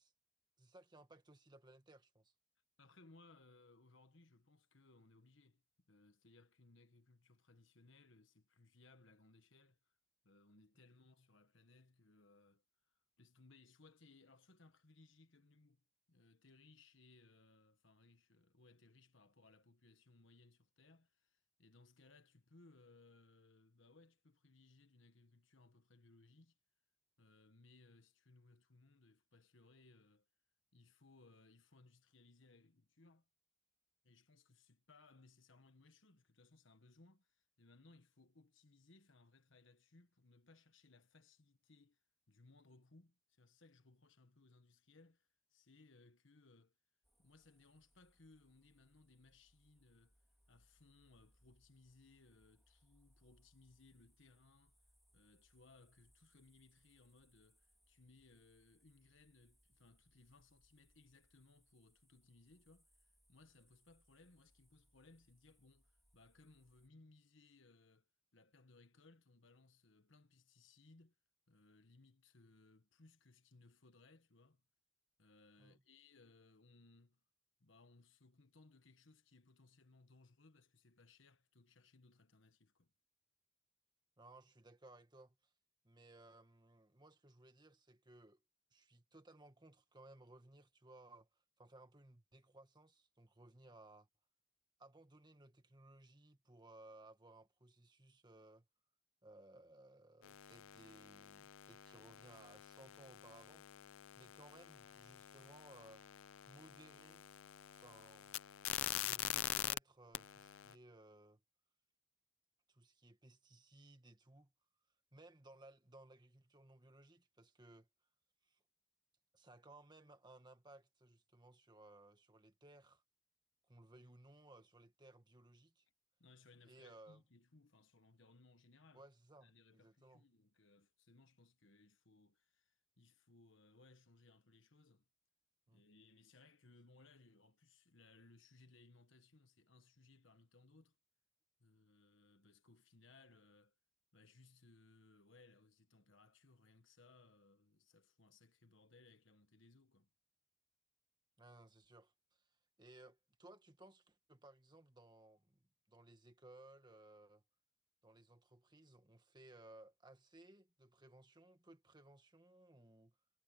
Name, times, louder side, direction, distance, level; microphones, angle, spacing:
voice 1, 0.6-2.3 75.6-75.8 84.2-85.4 85.8-88.4 88.7-91.3 91.6-94.1 94.8-98.7 99.2-103.7 104.1-106.0 106.5-107.2 107.8-108.3 108.9-111.4 112.7-114.5 115.1-117.9 118.4-118.6 119.3-123.0 123.7-125.9 126.6-127.2 128.9-130.2 135.7-135.8 151.4-152.5 152.8-157.4 158.0-163.1, right 2 dB, 20° right, 1.9 m, -62 dB
voice 2, 2.8-5.6 5.9-9.9 10.2-12.6 13.2-26.6 27.2-30.3 30.7-33.3 34.0-42.0 42.3-46.8 47.2-50.2 50.5-54.7 55.1-62.9 63.3-71.1 71.5-74.6 75.2-77.2 77.6-82.9 126.2-129.1 129.4-135.1 135.7-141.0 141.6-143.8 144.1-150.1, left 3 dB, 65° left, 1.4 m, -66 dB
sound 1, 47.0-66.9, equal, ahead, 4.2 m, -75 dB
sound 2, 100.2-109.8 110.1-110.7, left 13 dB, 85° left, 0.5 m, -46 dB
head